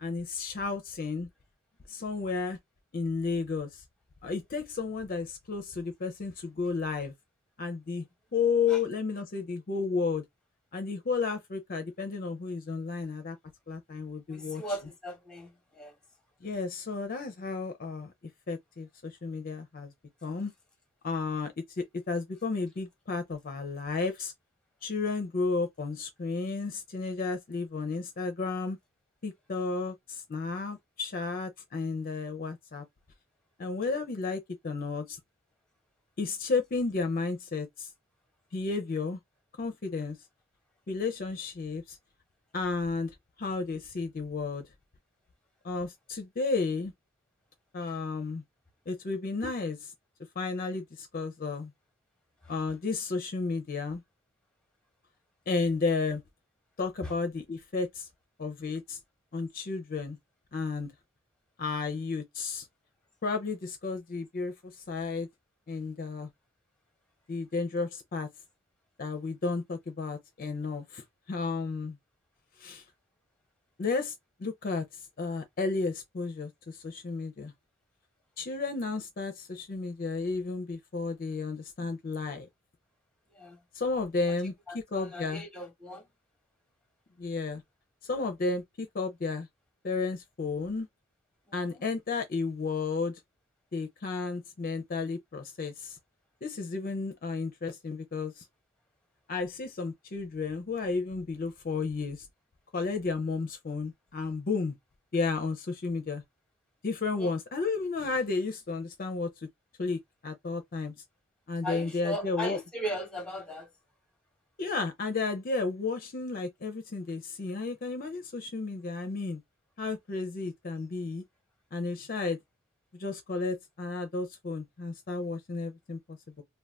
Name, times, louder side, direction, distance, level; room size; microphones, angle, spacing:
voice 1, 0.0-1.3 1.9-2.6 2.9-3.8 4.2-7.1 7.6-8.0 8.3-10.2 10.7-13.4 13.7-14.6 16.4-18.1 18.5-19.9 20.2-20.5 21.0-24.3 24.8-28.8 29.2-32.8 33.6-35.2 36.2-37.9 38.5-39.2 39.6-40.2 40.9-42.0 42.5-43.1 43.4-44.6 45.6-46.9 47.7-48.4 48.9-49.8 50.4-51.7 52.5-54.0 55.5-56.2 56.8-58.1 58.4-59.0 59.3-60.2 60.5-60.9 61.6-62.7 63.2-65.3 65.7-66.3 67.3-68.3 69.0-72.0 72.6-72.8 73.8-74.1 74.4-77.5 78.4-82.5 83.7-85.4 87.2-87.6 88.0-89.5 89.8-90.9 91.5-93.2 93.7-96.0 96.4-98.4 99.3-102.3 102.7-104.8 105.1-106.2 106.8-109.5 109.8-110.9 111.5-112.6 114.6-119.4 119.8-121.2 121.7-122.4 123.0-126.4, left 4 dB, 40° left, 0.5 m, -32 dB
voice 2, 14.3-15.9 49.4-49.5 52.4-52.5 57.0-57.1 83.3-83.6 84.7-86.1 91.5-91.9 107.2-107.3 111.6-113.7, equal, 5° left, 0.9 m, -38 dB
2.4 x 2.2 x 3.3 m
head